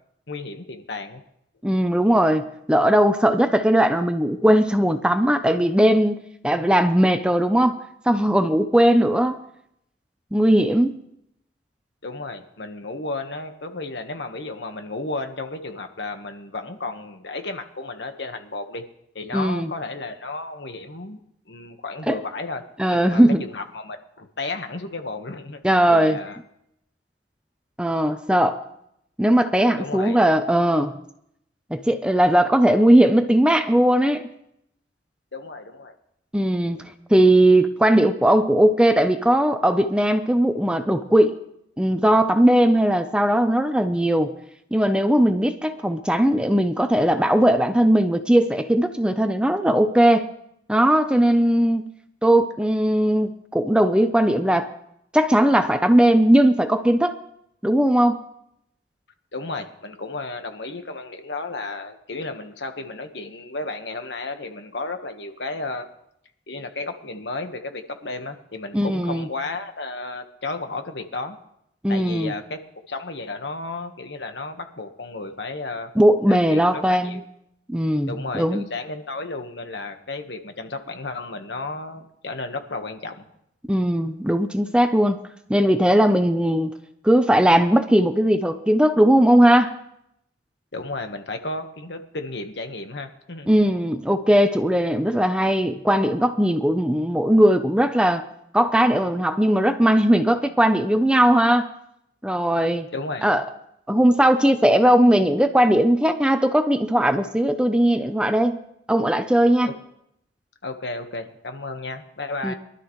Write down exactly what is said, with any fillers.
nguy hiểm tiềm tàng. Ừ, đúng rồi, lỡ đâu sợ nhất là cái đoạn mà mình ngủ quên trong bồn tắm á, tại vì đêm đã làm mệt rồi đúng không, xong rồi còn ngủ quên nữa, nguy hiểm. Đúng rồi, mình ngủ quên á, có khi là nếu mà ví dụ mà mình ngủ quên trong cái trường hợp là mình vẫn còn để cái mặt của mình ở trên thành bột đi, thì Ừ. nó có thể là nó nguy hiểm ừm, khoảng Ít. vừa phải thôi. Ờ. Còn cái trường hợp mà mình té hẳn xuống cái bồn luôn thì Trời. là Ờ, sợ nếu mà té hẳn đúng xuống rồi, là ờ là, chết, là là có thể nguy hiểm đến tính mạng luôn ấy. đúng rồi, đúng rồi. Ừ. Thì quan điểm của ông cũng ok, tại vì có ở Việt Nam cái vụ mà đột quỵ ừ, do tắm đêm hay là sau đó nó rất là nhiều, nhưng mà nếu mà mình biết cách phòng tránh để mình có thể là bảo vệ bản thân mình và chia sẻ kiến thức cho người thân thì nó rất là ok. Đó cho nên tôi ừm, cũng đồng ý quan điểm là chắc chắn là phải tắm đêm nhưng phải có kiến thức, đúng không ông? Đúng rồi, mình cũng, ơ, đồng ý với cái quan điểm đó là, kiểu như là, mình sau khi mình nói chuyện với bạn ngày hôm nay á, thì mình có rất là nhiều cái, ơ, kiểu như là, cái góc nhìn mới về cái việc tóc đêm á, thì mình cũng Ừ. không quá, ơ, chối bỏ cái việc đó. Tại vì, Ừ. à, cái cuộc sống bây giờ nó, kiểu như là, nó bắt buộc con người phải, ơ, Bộn làm bề việc lo rất là nhiều. toan. Ừ. Đúng rồi, từ Đúng. sáng đến tối luôn, nên là cái việc mà chăm sóc bản thân mình nó trở nên rất là quan trọng. Ừ, đúng chính xác luôn. Nên vì thế là mình cứ phải làm bất kỳ một cái gì phải có kiến thức, đúng không ông ha? Đúng rồi, mình phải có kiến thức, kinh nghiệm, trải nghiệm ha. Ừ, ok, chủ đề này cũng rất là hay, quan điểm góc nhìn của mỗi người cũng rất là có cái để mà mình học, nhưng mà rất may mình có cái quan điểm giống nhau ha. Rồi, Đúng rồi, ờ, hôm sau chia sẻ với ông về những cái quan điểm khác ha. Tôi có điện thoại một xíu nữa, tôi đi nghe điện thoại đây. Ông ở lại chơi nha. ô ô kê, cảm ơn nha. Bye Ừ. bye.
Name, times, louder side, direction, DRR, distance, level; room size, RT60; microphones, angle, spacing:
voice 1, 0.3-1.2 12.0-18.8 19.1-21.2 21.5-22.6 22.9-25.6 25.9-26.4 29.8-30.2 35.3-35.9 59.3-65.9 66.5-71.4 71.9-75.9 76.2-77.2 78.1-83.3 90.7-93.5 102.9-103.3 109.6-109.7 110.6-112.6, left 3 dB, 65° left, 6 dB, 1.4 m, -33 dB
voice 2, 1.6-6.2 6.4-7.8 8.1-9.4 10.3-11.0 19.3-19.7 22.1-22.2 22.8-23.4 25.6-26.2 27.8-28.6 29.2-31.0 31.7-34.3 36.3-41.4 41.8-44.3 44.7-50.3 50.7-51.9 52.2-54.7 55.1-57.2 57.6-58.2 68.7-69.3 71.8-72.3 76.0-77.2 77.7-78.6 83.7-85.2 85.5-86.7 87.0-89.7 93.5-98.2 98.5-101.7 102.2-102.9 103.2-103.4 103.9-108.6 108.9-109.7 112.4-112.5, right 1 dB, 5° right, 8 dB, 0.6 m, -18 dB
23.0 x 12.5 x 3.2 m, 0.75 s
head